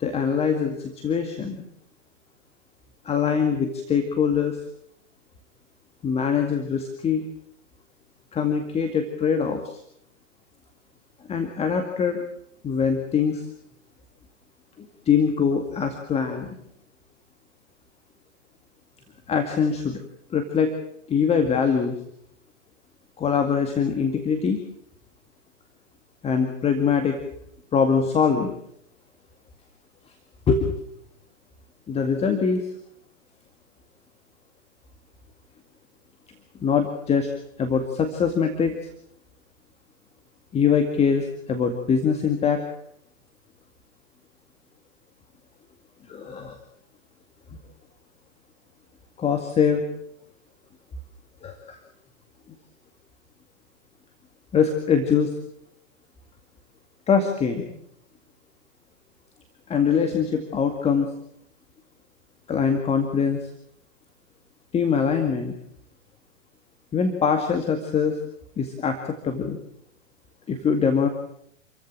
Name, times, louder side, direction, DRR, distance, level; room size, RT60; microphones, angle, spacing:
voice 1, 0.0-1.7 3.0-4.6 6.0-7.3 8.3-9.8 11.3-12.2 12.6-13.5 14.8-16.5 19.3-20.0 20.3-20.7 21.1-22.0 23.2-24.6 26.2-27.2 27.7-28.5 30.5-30.8 31.9-32.7 36.6-37.3 37.6-38.7 40.5-42.6 46.1-46.6 49.2-49.8 51.4-51.8 54.5-55.4 57.1-57.7 59.7-61.1 62.5-63.4 64.7-65.6 66.9-68.2 68.6-69.6 70.5-71.1, left 6 dB, 15° left, 5 dB, 2.1 m, -23 dB
28.5 x 15.5 x 7.6 m, 0.73 s
figure-of-eight pair, 110°, 37 cm